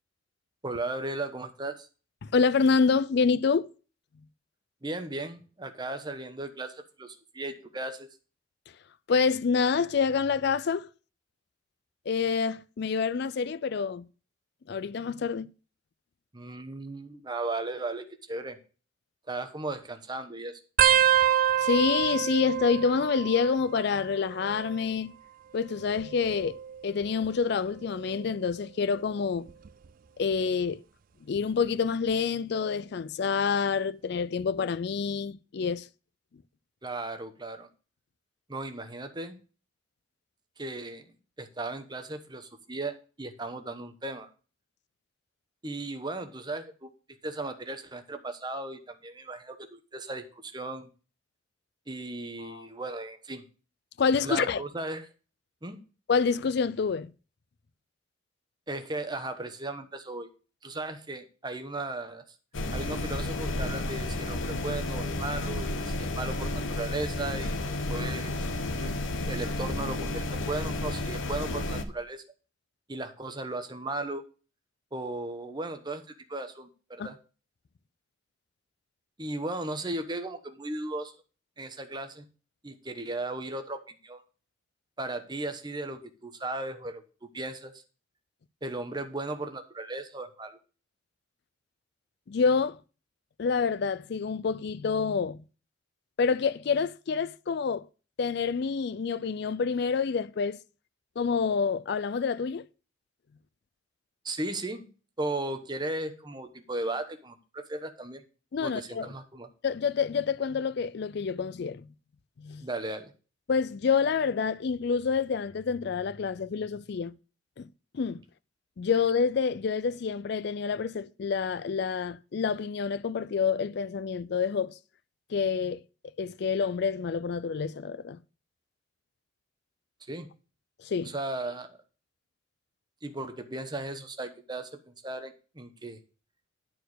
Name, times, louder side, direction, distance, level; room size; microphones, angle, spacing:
voice 1, 0.6-1.9 4.8-8.1 16.3-18.6 19.3-20.6 36.8-37.7 38.5-39.4 40.6-41.0 41.4-44.3 45.6-50.9 51.9-53.4 54.2-55.0 55.6-55.8 58.7-60.3 60.6-62.2 62.7-68.4 68.8-72.2 72.9-74.2 74.9-77.2 79.2-81.1 81.6-82.3 82.6-84.2 85.0-87.7 88.6-90.6 104.2-104.9 105.2-108.2 108.6-109.5 112.6-113.1 130.0-130.3 131.0-131.8 133.0-136.0, right 2 dB, 20° right, 1.1 m, -36 dB
voice 2, 2.2-3.7 9.1-10.9 12.1-14.0 14.7-15.5 21.6-25.1 25.5-26.6 26.8-29.5 30.2-30.8 31.3-35.9 52.4-52.7 54.0-54.6 56.1-57.1 77.0-77.1 92.3-92.8 93.4-95.4 96.2-97.9 98.2-100.6 101.2-102.7 108.5-109.1 109.6-111.9 112.4-112.6 113.5-117.1 117.6-117.7 117.9-118.2 118.8-124.8 125.3-125.8 126.2-128.2 130.8-131.1, left 5 dB, 60° left, 0.4 m, -27 dB
sound 1, 20.8-24.0 24.2-24.8 25.8-27.3 27.9-28.3 29.5-29.9 31.4-31.5, right 10 dB, 45° right, 0.4 m, -27 dB
sound 2, 62.5-71.8, left 2 dB, 85° left, 1.1 m, -32 dB
11.0 x 4.5 x 6.4 m
head